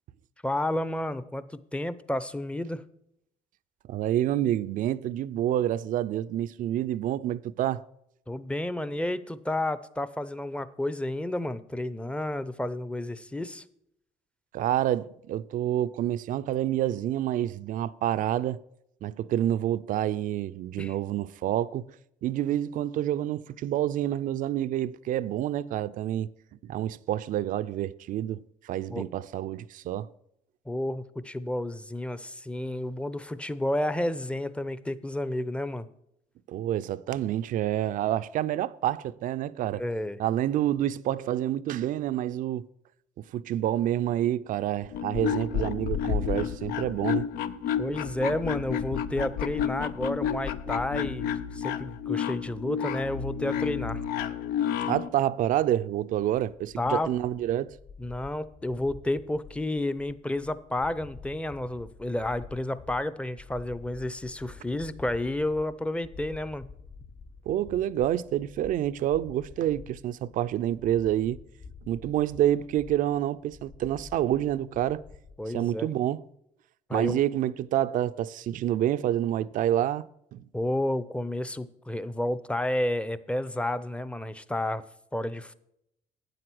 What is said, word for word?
Fala, mano, quanto tempo tá sumido? Fala aí, meu amigo. Bem, tô de boa, graças a Deus. Meio sumido e bom, como é que tu tá? Tô bem, mano. E aí, tu tá, tu tá fazendo alguma coisa ainda, mano? Treinando, fazendo algum exercício? Cara, eu tô, comecei uma academiazinha, mas deu uma parada, mas tô querendo voltar aí de novo no foco. E de vez em quando tô jogando um futebolzinho mais meus amigos aí, porque é bom, né, cara? Também é um esporte legal, divertido, faz bem Pô, pra saúde que só. porra, um futebolzinho assim. O bom do futebol é a resenha também que tem com os amigos, né, mano? Pô, exatamente. É, eu acho que é a melhor parte até, né, cara? É, Além do, do esporte fazer muito bem, né? Mas o, o futebol mesmo aí, cara, a resenha com os amigos, a conversa sempre é bom, né? pois é, mano. Eu voltei a treinar agora Muay Thai. Sempre gostei de luta, né? Eu voltei a treinar. Ah, tu tava parado, é? Voltou agora? Pensei que já Tá, treinava direto. não, eu voltei porque minha empresa paga, não tem a nossa, a empresa paga pra gente fazer algum exercício físico, aí eu aproveitei, né, mano? Pô, que legal, isso daí é diferente. Ó, eu gostei, questão dessa parte da empresa aí. Muito bom isso daí, porque querendo ou não, pensando até na saúde, né, do cara, isso é Pois muito é. bom. Aí Mas e eu, aí, como é que tu tá? Tá, tá se sentindo bem fazendo Muay Thai lá? pô, o começo re- voltar é, é pesado, né, mano? A gente tá fora de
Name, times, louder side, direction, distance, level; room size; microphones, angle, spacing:
voice 1, 0.4-2.8 8.3-13.6 20.8-20.9 28.9-29.1 30.7-35.9 39.7-40.2 47.8-54.0 56.8-57.1 58.0-66.7 75.4-75.9 76.9-77.2 80.5-84.8 85.1-85.5, left 1 dB, 5° left, 0.6 m, -31 dB
voice 2, 3.9-7.8 14.5-18.6 19.0-21.8 22.2-26.3 26.6-30.1 36.5-39.8 40.2-42.7 43.2-47.3 54.9-57.7 67.5-71.4 71.9-75.0 75.5-76.2 76.9-80.4, right 12 dB, 60° right, 0.5 m, -28 dB
sound 1, 44.8-55.1, left 8 dB, 75° left, 0.6 m, -30 dB
sound 2, 55.9-75.3, left 5 dB, 50° left, 4.0 m, -49 dB
9.1 x 7.9 x 6.0 m
supercardioid pair, 80°, 15 cm